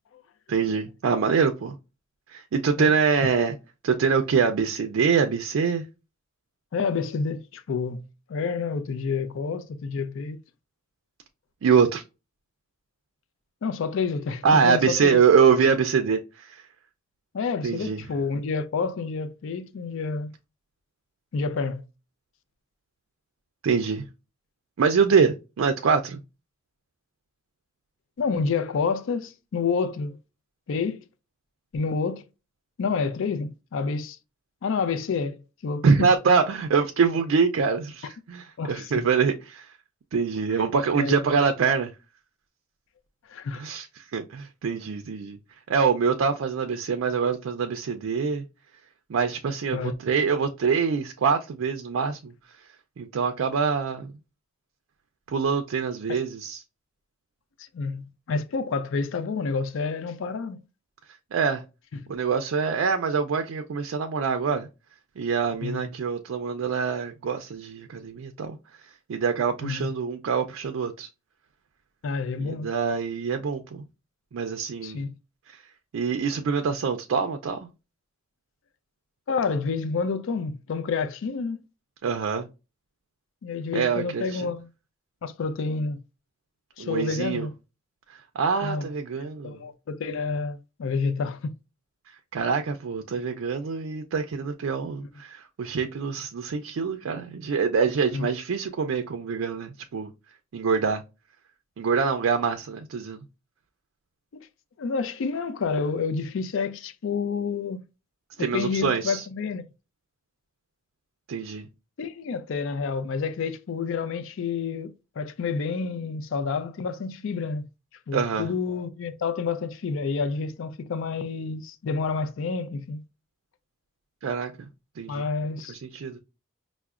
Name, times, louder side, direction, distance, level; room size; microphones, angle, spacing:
voice 1, 0.5-1.8 2.3-3.5 3.8-5.8 11.6-12.0 14.4-16.6 17.6-18.0 23.6-24.1 24.8-26.2 35.8-39.7 40.1-41.9 43.5-45.4 45.7-48.4 49.1-52.3 53.0-54.1 55.3-56.6 61.3-61.6 62.1-64.7 65.2-68.6 69.1-71.1 72.4-73.8 74.3-75.0 75.5-75.6 75.9-77.7 82.0-82.5 83.7-84.5 86.8-87.5 88.1-89.6 92.3-100.1 100.5-101.0 101.8-103.2 108.4-109.2 111.3-111.7 118.1-118.5 124.2-124.7 125.0-125.2 125.7-126.2, right 5 dB, 75° right, 0.4 m, -25 dB
voice 2, 6.7-8.0 8.3-10.4 13.6-15.2 17.3-20.3 21.3-21.8 28.2-30.2 30.7-31.0 31.7-32.3 32.8-34.2 34.6-36.1 38.6-39.0 40.5-40.6 40.9-41.2 43.3-43.7 49.7-49.9 56.1-56.2 57.6-60.6 61.9-62.1 65.6-65.9 69.6-69.9 72.0-72.7 74.8-75.1 79.3-81.6 83.4-84.7 85.2-86.0 86.8-87.5 88.6-88.9 89.2-91.5 98.1-98.3 104.3-104.5 104.8-107.8 108.5-109.6 112.0-117.7 118.1-123.0 125.1-125.8, left 5 dB, 70° left, 0.4 m, -29 dB
5.6 x 2.0 x 2.3 m
head